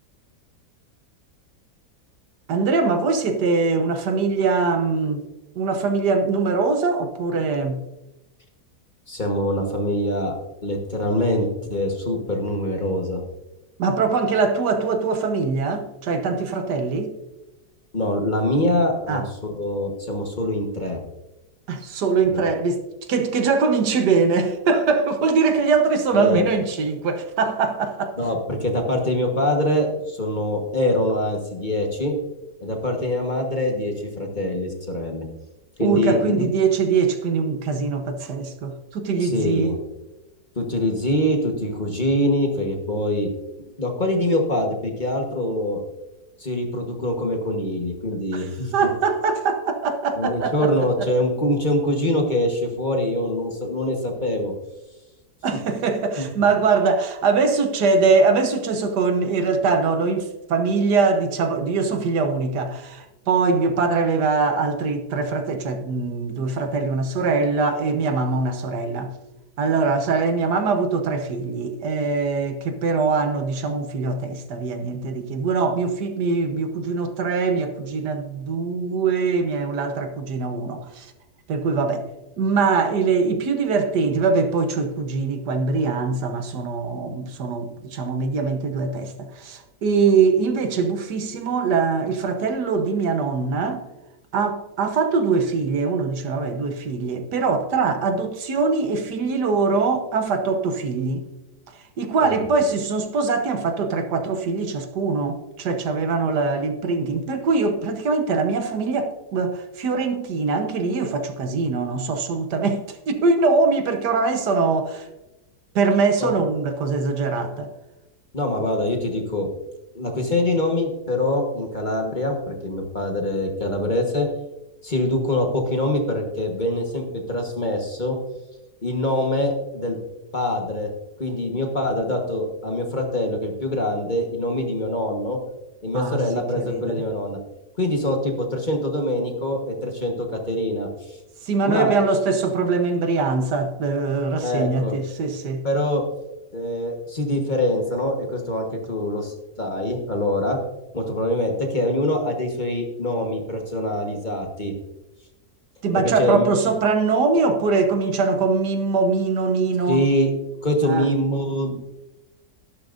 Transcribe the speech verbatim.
Andrea, ma voi siete una famiglia, mh, una famiglia numerosa oppure... Siamo una famiglia letteralmente super numerosa. Ma proprio anche la tua, tua, tua famiglia? Cioè hai tanti fratelli? No, la mia è Ah, solo- siamo solo in tre. solo in tre, vis- che, che già cominci bene. Vuol dire che gli altri sono almeno Eh, in cinque. no, perché da parte di mio padre sono, erano anzi dieci e da parte di mia madre dieci fratelli e sorelle. Urca, Quindi quindi dieci e dieci, quindi un casino pazzesco. Tutti gli sì, zii. tutti gli zii, tutti i cugini, perché poi da quelli di mio padre più che altro si riproducono come conigli, quindi ogni giorno c'è un, cu- c'è un cugino che esce fuori, io non, so- non ne sapevo. Ma guarda, a me succede, a me è successo con, in realtà no, noi in famiglia, diciamo, io sono figlia unica, poi mio padre aveva altri tre fratelli, cioè mh, due fratelli e una sorella, e mia mamma una sorella. Allora, sai, mia mamma ha avuto tre figli, eh, che però hanno, diciamo, un figlio a testa, via, niente di che. No, mio, fi- mi- mio cugino tre, mia cugina due, mia, l'altra cugina uno. Per cui vabbè. Ma i, i più divertenti, vabbè, poi ho i cugini qua in Brianza, ma sono, sono, diciamo, mediamente due a testa. E invece buffissimo, la- il fratello di mia nonna ha, ha fatto due figlie, uno diceva, vabbè, due figlie, però tra adozioni e figli loro ha fatto otto figli, i quali poi si sono sposati e hanno fatto tre quattro figli ciascuno, cioè avevano l'imprinting. Per cui io praticamente la mia famiglia eh, fiorentina, anche lì io faccio casino, non so assolutamente più i nomi perché oramai sono, per me sono No, una cosa esagerata. no, ma guarda, io ti dico, la questione dei nomi però in Calabria, perché mio padre è calabrese, si riducono a pochi nomi perché venne sempre trasmesso il nome del padre. Quindi mio padre ha dato a mio fratello, che è il più grande, i nomi di mio nonno e mia Ah sorella ha sì, che preso quelli di mia ridere. nonna. Quindi sono tipo trecento Domenico e trecento Caterina. Sì, ma noi abbiamo lo Ma stesso problema in Brianza, eh, rassegnati, ecco, sì, sì. però eh, si differenziano, e questo anche tu lo sai, allora, molto probabilmente, che ognuno ha dei suoi nomi personalizzati. Ti- Ma Perché c'è c'è, proprio soprannomi oppure cominciano con Mimmo, Mino, Nino? sì, questo Ah. Mimmo,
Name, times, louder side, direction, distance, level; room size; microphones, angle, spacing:
voice 1, 2.5-5.2 5.6-7.8 13.8-17.1 19.1-19.2 21.7-22.8 23.1-28.1 35.8-39.8 48.3-48.4 48.7-50.7 51.0-51.1 55.4-69.1 69.6-81.1 81.5-82.0 82.4-93.8 94.3-101.3 102.0-115.1 115.7-117.7 135.9-136.2 136.6-137.0 141.4-145.6 155.8-160.0 160.8-161.1, right 4 dB, 80° right, 1.6 m, -22 dB
voice 2, 9.1-10.3 10.6-13.2 17.9-21.0 22.3-22.4 26.1-26.4 28.2-32.1 32.6-35.2 35.8-36.4 39.2-39.7 40.5-43.3 43.8-45.8 46.4-48.9 50.2-54.5 56.2-56.5 102.2-102.4 116.2-116.3 118.3-119.5 119.9-124.3 124.8-128.1 128.8-130.0 130.3-130.9 131.2-135.4 135.8-137.4 137.8-141.2 141.6-141.9 144.4-144.9 145.6-146.0 146.5-150.6 150.9-154.7 156.2-156.5 159.9-160.3 160.6-161.9, left 1 dB, 30° left, 1.4 m, -24 dB
12.5 x 11.5 x 2.6 m
omnidirectional pair, 1.7 m